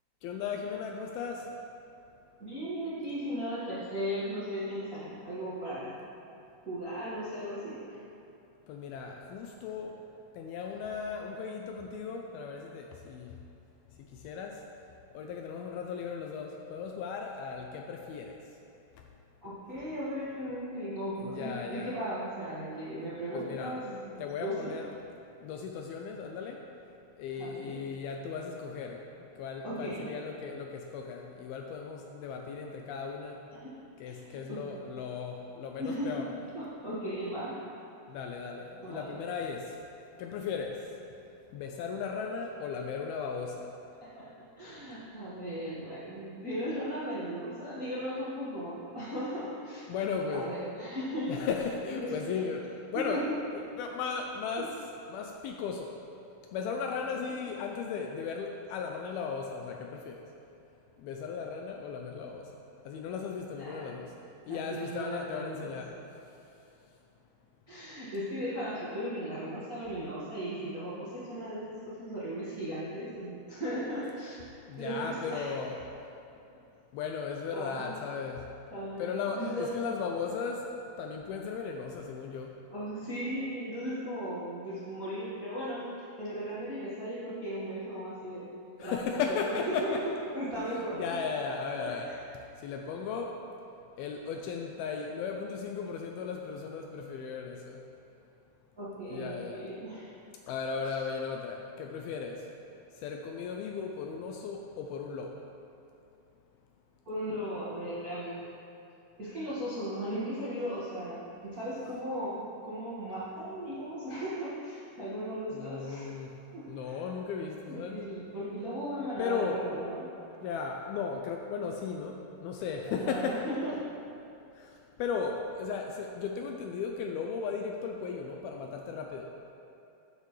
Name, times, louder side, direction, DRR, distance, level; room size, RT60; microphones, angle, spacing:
voice 1, 0.2-1.5 8.7-9.9 10.4-13.3 14.2-14.6 15.1-18.4 21.2-21.9 23.3-23.8 24.2-24.9 25.4-26.6 27.2-29.0 29.4-33.4 34.0-36.2 38.1-39.6 40.2-40.7 41.5-43.7 49.9-50.5 51.3-52.6 52.9-53.2 53.8-54.7 55.1-55.9 56.5-60.2 61.0-62.4 62.9-64.1 64.5-65.9 74.7-75.8 76.9-78.5 79.0-80.7 81.0-82.5 88.8-89.9 90.9-92.1 92.6-93.3 94.0-97.8 99.1-99.6 100.5-102.4 103.0-105.3 115.5-116.3 116.7-118.0 119.2-119.6 120.4-123.4 124.6-124.7 125.0-129.3, left 6 dB, 80° left, 2 dB, 2.3 m, -36 dB
voice 2, 2.4-6.0 6.6-8.0 19.4-24.7 27.3-27.8 29.6-30.1 33.5-33.8 34.2-34.6 35.8-36.2 36.5-37.6 38.7-39.2 44.0-44.3 44.6-49.8 50.3-51.4 51.8-52.4 53.1-53.3 54.6-54.7 63.5-64.0 64.5-65.7 67.7-74.4 74.8-75.8 77.5-77.9 78.7-79.9 82.7-88.5 88.8-91.0 92.0-92.1 98.7-100.2 100.8-101.0 107.0-108.4 109.2-116.1 116.5-116.9 117.7-120.4 122.9-123.7, equal, 45° right, -11 dB, 1.1 m, -37 dB
14.0 x 8.1 x 3.2 m, 2.8 s
omnidirectional pair, 4.8 m